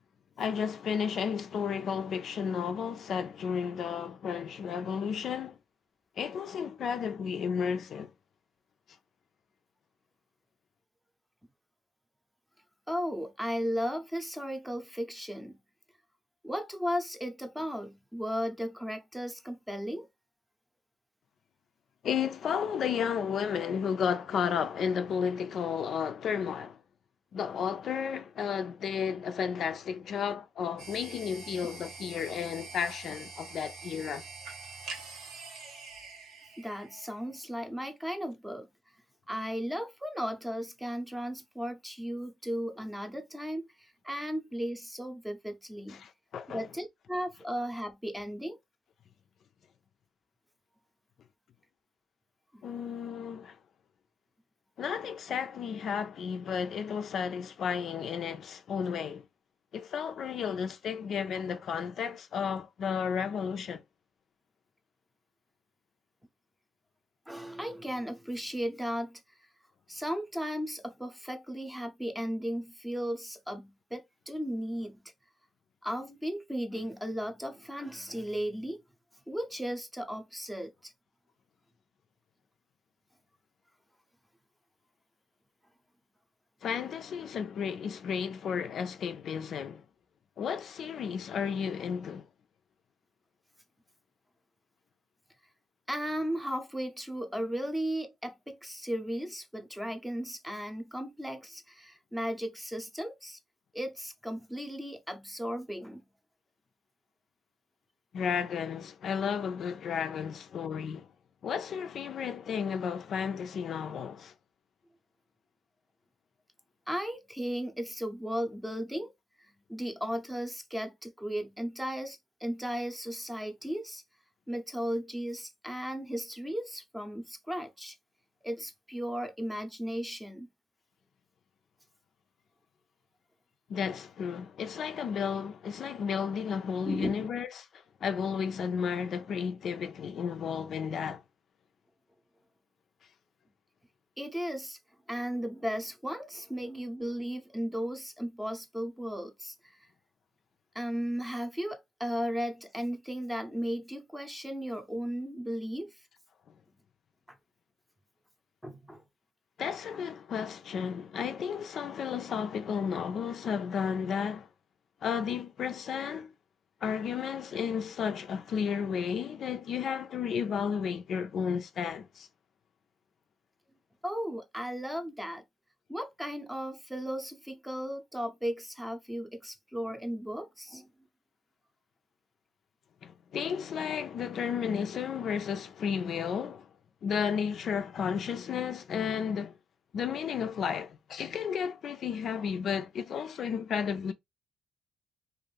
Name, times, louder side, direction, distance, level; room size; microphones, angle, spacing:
voice 1, 0.4-5.6 6.2-8.1 22.0-26.8 27.3-34.2 45.9-46.7 52.6-53.6 54.8-59.2 59.7-63.8 86.6-89.9 90.4-92.3 108.1-111.1 111.4-114.3 133.7-141.2 159.6-164.5 165.0-166.3 166.8-172.3 183.0-186.7 187.0-189.6 189.9-194.1, left 7 dB, 65° left, 0.3 m, -33 dB
voice 2, 12.9-15.6 16.4-20.1 36.6-38.7 39.3-46.0 46.5-48.6 67.3-69.2 69.9-75.0 75.8-78.8 79.3-80.9 95.9-103.4 103.7-106.0 116.9-119.1 119.4-124.0 124.5-128.0 128.4-130.5 136.8-137.1 144.2-144.8 145.1-149.8 150.7-156.0 157.3-157.4 158.6-159.0 174.0-175.4 175.9-180.9, equal, 5° right, 0.6 m, -35 dB
sound 1, 30.8-37.4, right 4 dB, 85° right, 0.9 m, -45 dB
2.5 x 2.5 x 3.2 m
cardioid pair, 90°, 0 cm